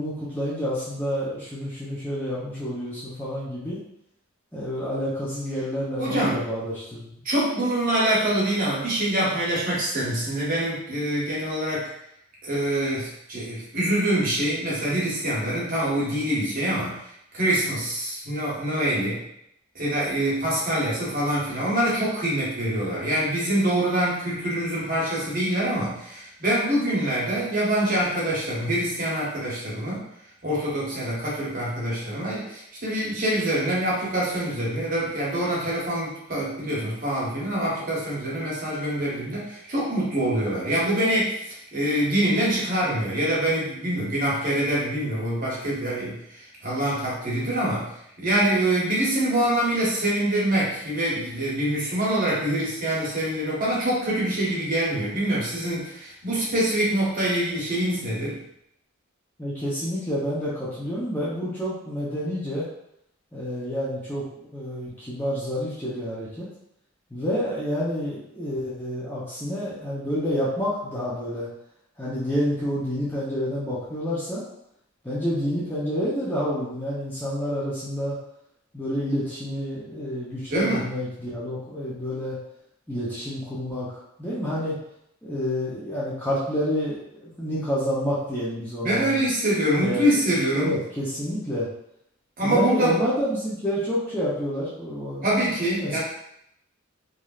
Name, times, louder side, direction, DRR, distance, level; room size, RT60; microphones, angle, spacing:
voice 1, 0.0-3.8 4.5-7.1 59.4-62.7 63.3-64.2 64.5-66.5 67.1-71.5 72.0-74.4 75.0-78.2 78.7-82.4 82.9-83.9 84.2-84.8 85.2-89.2 89.8-90.2 90.6-91.7 92.4-95.2 95.8-96.0, equal, 10° left, -10 dB, 0.6 m, -28 dB
voice 2, 6.0-6.4 7.2-11.9 12.4-19.2 19.7-30.1 30.4-47.9 48.2-58.4 80.5-80.9 88.8-90.8 92.4-93.0 95.2-96.0, right 1 dB, 45° right, -6 dB, 1.1 m, -25 dB
3.2 x 2.6 x 2.3 m, 0.75 s
head